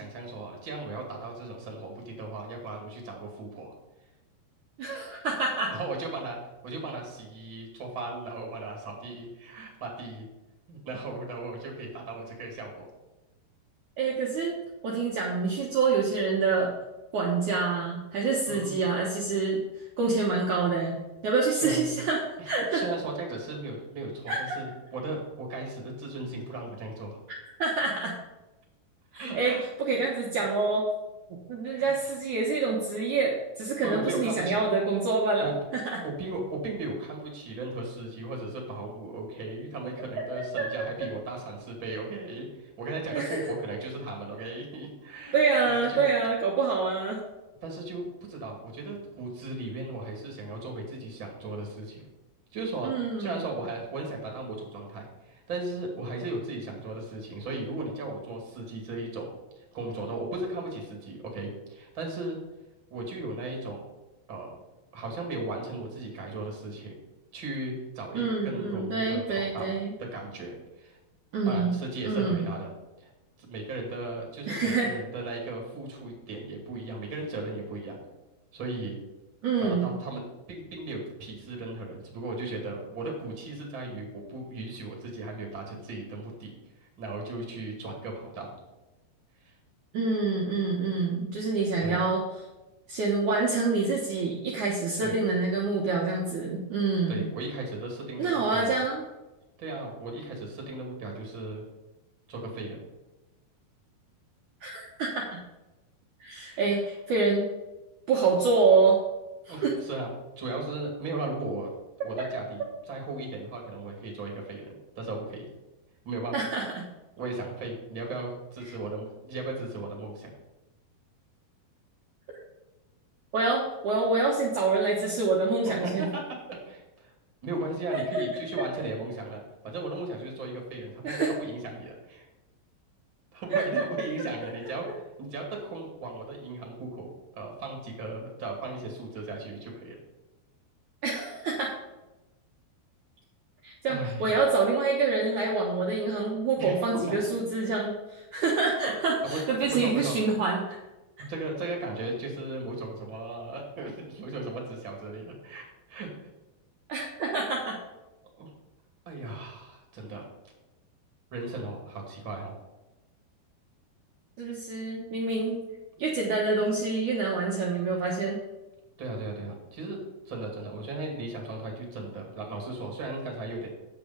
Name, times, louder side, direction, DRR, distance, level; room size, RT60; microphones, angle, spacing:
voice 1, 0.0-3.7 5.7-10.3 10.7-12.9 18.5-18.7 21.5-21.8 22.4-27.2 29.1-29.7 31.7-32.1 33.8-34.6 35.4-35.5 36.0-46.1 47.6-52.1 52.5-52.9 53.2-59.3 59.6-62.4 62.9-63.9 64.3-64.5 64.9-66.9 67.3-69.7 70.0-71.0 71.4-72.7 73.0-73.1 73.4-78.0 78.5-79.0 79.6-86.5 86.8-88.5 89.4-89.5 91.8-92.1 95.0-95.2 97.1-98.7 99.6-101.6 102.3-102.8 106.4-106.6 109.5-110.1 110.4-111.7 112.0-115.5 116.0-116.3 117.2-120.3 125.7-127.1 127.4-132.3 133.3-140.0 143.9-144.4 146.6-147.0 149.2-149.4 149.7-150.1 151.3-156.1 158.4-158.5 159.1-160.3 161.3-162.6 169.0-170.0 170.2-173.7, right 2 dB, 35° right, 1 dB, 2.5 m, -36 dB
voice 2, 4.8-5.7 14.0-14.5 14.8-16.7 17.1-19.6 20.0-22.8 24.3-24.6 27.6-28.1 29.1-30.9 31.3-36.0 40.6-40.7 43.1-43.5 45.3-47.2 52.8-53.4 68.1-69.9 71.3-71.8 72.0-72.5 74.5-74.9 79.4-80.0 89.9-92.2 92.9-97.3 98.2-99.0 104.6-105.2 106.2-107.5 108.1-109.0 109.5-109.8 116.3-116.6 118.7-118.8 123.3-126.1 128.1-128.2 131.0-131.3 133.5-133.8 141.0-141.8 143.6-150.8 156.9-157.8 164.4-165.6 166.0-168.4, right 4 dB, 65° right, -2 dB, 2.2 m, -27 dB
8.4 x 6.9 x 6.8 m, 1.1 s
omnidirectional pair, 4.5 m